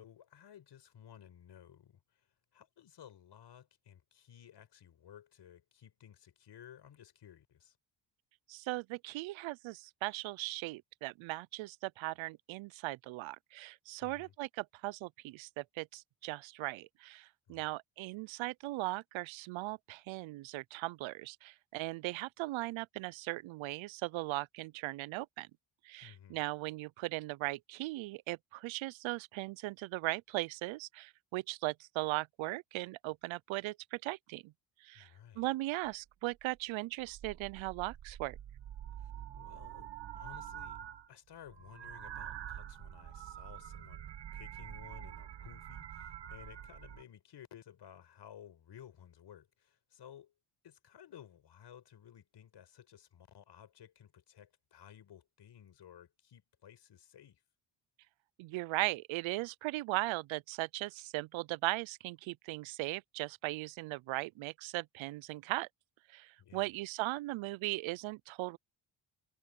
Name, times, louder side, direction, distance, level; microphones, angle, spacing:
voice 1, 0.0-2.2 2.5-7.8 14.0-14.3 17.5-17.8 26.0-26.4 34.9-35.5 39.0-40.8 41.1-44.1 44.3-50.3 50.6-57.4 66.4-66.7, left 9 dB, 60° left, 5.5 m, -56 dB
voice 2, 8.5-25.5 25.8-34.5 34.8-35.1 35.4-38.4 58.4-65.7 66.1-68.6, right 20 dB, 80° right, 0.7 m, -38 dB
sound 1, 35.8-35.9 36.3-36.6 37.0-41.1 41.4-47.0, right 10 dB, 65° right, 2.5 m, -46 dB
supercardioid pair, 70°, 46 cm